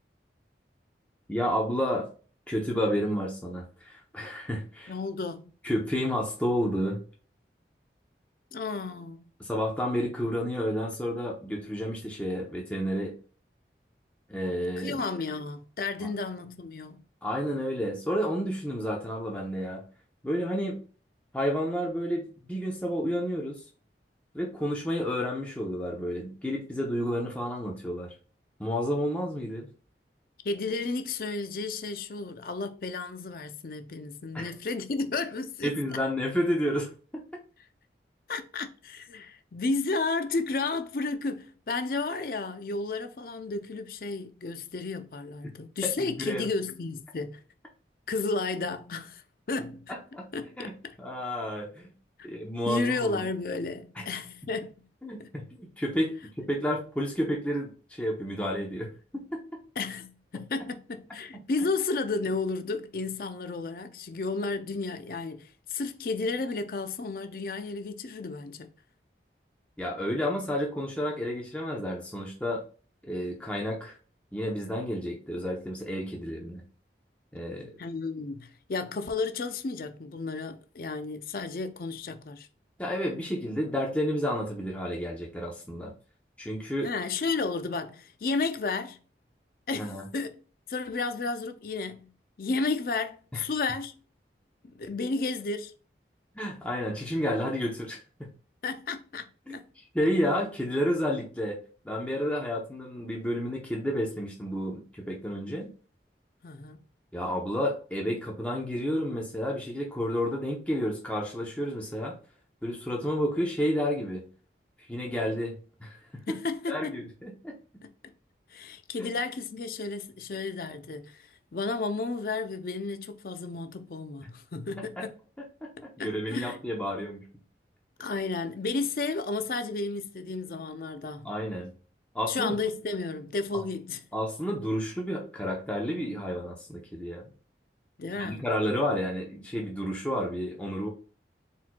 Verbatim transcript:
Ya abla, kötü bir haberim var sana. Ne oldu? Köpeğim hasta oldu. Aa, Sabahtan beri kıvranıyor. Öğleden sonra da götüreceğim işte şeye, veterinere. Ee, kıyamam ya. Derdini a- de anlatamıyor. aynen öyle. Sonra onu düşündüm zaten abla, ben de ya. Böyle hani hayvanlar böyle bir gün sabah uyanıyoruz ve konuşmayı öğrenmiş oluyorlar böyle. Gelip bize duygularını falan anlatıyorlar. Muazzam olmaz mıydı? Kedilerin ilk söyleyeceği şey şu olur. Allah belanızı versin hepinizin. Nefret ediyorum sizden. Hepinizden nefret ediyoruz. Bizi artık rahat bırakın. Bence var ya yollara falan dökülüp şey gösteri yaparlardı. Düşünsene kedi Grev. gösterisi. Kızılay'da. Ay, e, muazzam olur. Yürüyorlar böyle. Köpek köpekler, polis köpekleri şey yapıyor, müdahale ediyor. Biz o sırada ne olurduk insanlar olarak? Çünkü onlar dünya yani sırf kedilere bile kalsa onlar dünyayı ele geçirirdi bence. Ya öyle ama sadece konuşarak ele geçiremezlerdi. Sonuçta e, kaynak yine bizden gelecekti. Özellikle mesela ev kedilerini. E, Hmm. Ya kafaları çalışmayacak mı bunlara? Yani sadece konuşacaklar. Ya evet, bir şekilde dertlerini bize anlatabilir hale gelecekler aslında. Çünkü Ha, şöyle olurdu bak. Yemek ver. ha, Sonra biraz biraz durup yine yemek ver, su ver, beni gezdir. aynen, çişim geldi, hadi götür. Şey ya, kediler özellikle. Ben bir arada hayatımın bir bölümünde kedi de beslemiştim bu köpekten önce. Hı hı. Ya abla, eve kapıdan giriyorum mesela, bir şekilde koridorda denk geliyoruz, karşılaşıyoruz mesela. Böyle suratıma bakıyor, şey der gibi. Yine geldi der gibi. Kediler kesinlikle şöyle şöyle derdi. Bana mamamı ver ve benimle çok fazla muhatap olma. Görevini yap diye bağırıyormuş. Aynen. Beni sev ama sadece benim istediğim zamanlarda. Aynen. Şu anda Aslında istemiyorum. Defol git. aslında duruşlu bir, karakterli bir hayvan aslında kedi ya. Değil Kendi mi? kararları var yani, şey, bir duruşu var, bir onuru.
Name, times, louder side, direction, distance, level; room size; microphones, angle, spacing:
voice 1, 1.3-2.1 2.5-4.9 5.6-7.0 9.4-13.1 14.3-15.0 16.0-16.1 17.2-19.8 20.2-20.8 21.3-23.6 24.3-28.1 28.6-29.7 34.3-34.5 35.6-37.2 45.8-46.5 49.9-50.3 50.6-50.7 51.0-51.8 52.2-53.2 54.0-54.1 55.0-56.1 56.5-58.9 59.1-59.4 69.8-72.6 73.0-74.0 74.3-76.6 77.3-77.7 82.8-85.9 86.4-86.9 89.8-90.0 93.3-93.4 96.3-98.3 99.5-99.6 99.9-105.7 107.1-112.2 112.6-114.2 114.9-115.5 115.8-116.0 116.7-117.6 124.8-125.1 125.6-125.7 126.0-127.2 131.2-131.7 132.1-132.6 133.5-133.6 134.1-137.3 138.1-140.9, equal, 10° left, 0.7 m, -31 dB
voice 2, 4.9-5.5 8.5-9.3 14.8-17.0 30.4-35.7 38.3-47.4 48.1-49.2 49.5-49.9 50.3-51.0 52.2-52.3 52.7-54.7 55.2-55.3 59.8-68.7 77.8-82.5 86.8-89.0 89.7-90.4 90.7-92.1 92.4-93.9 94.8-95.7 98.6-99.7 106.4-106.8 116.3-116.9 117.8-118.1 118.5-124.9 126.0-126.6 128.0-131.3 132.3-134.0 138.0-138.4, left 3 dB, 55° left, 0.5 m, -32 dB
4.4 x 4.3 x 2.2 m
head